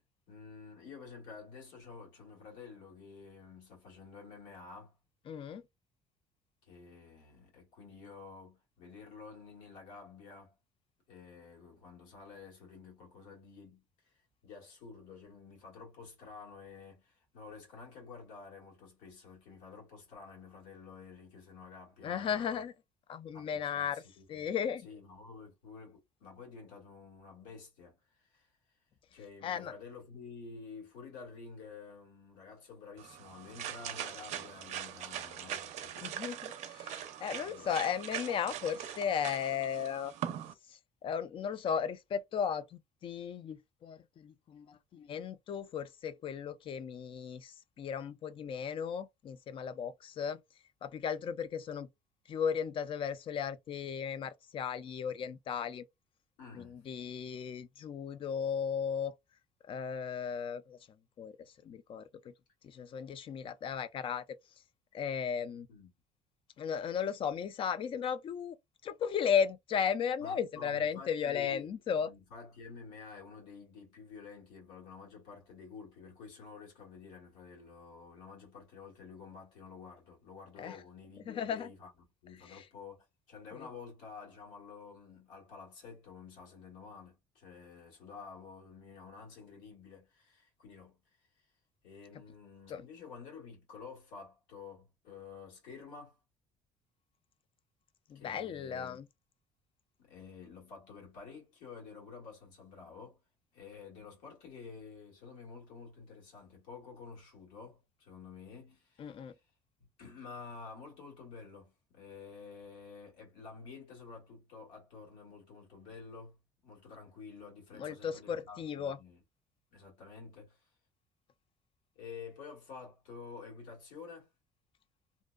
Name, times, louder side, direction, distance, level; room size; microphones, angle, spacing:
voice 1, 0.3-5.0 6.6-10.5 11.1-14.1 14.4-22.6 23.3-28.5 29.1-36.2 37.4-37.7 56.4-56.8 65.7-65.9 70.2-71.7 72.0-81.9 82.2-91.0 91.8-96.2 98.1-99.0 100.0-103.2 103.5-109.3 110.0-119.2 119.7-120.7 121.9-124.3, left 5 dB, 90° left, 1.5 m, -50 dB
voice 2, 5.3-5.6 22.0-22.7 23.1-24.0 24.3-24.9 29.4-29.7 36.0-40.1 40.7-50.4 50.8-51.9 52.3-55.8 56.6-59.1 59.7-60.8 61.2-61.4 61.6-62.3 62.6-64.4 64.9-65.7 66.6-68.6 68.8-72.1 80.6-80.8 81.2-81.7 82.5-82.6 83.5-83.7 92.7-92.8 98.1-99.1 109.0-109.3 117.8-119.0, left 7 dB, 45° left, 0.4 m, -35 dB
sound 1, 33.0-40.5, right 10 dB, 60° right, 0.5 m, -42 dB
2.6 x 2.1 x 2.4 m
cardioid pair, 100°, 13 cm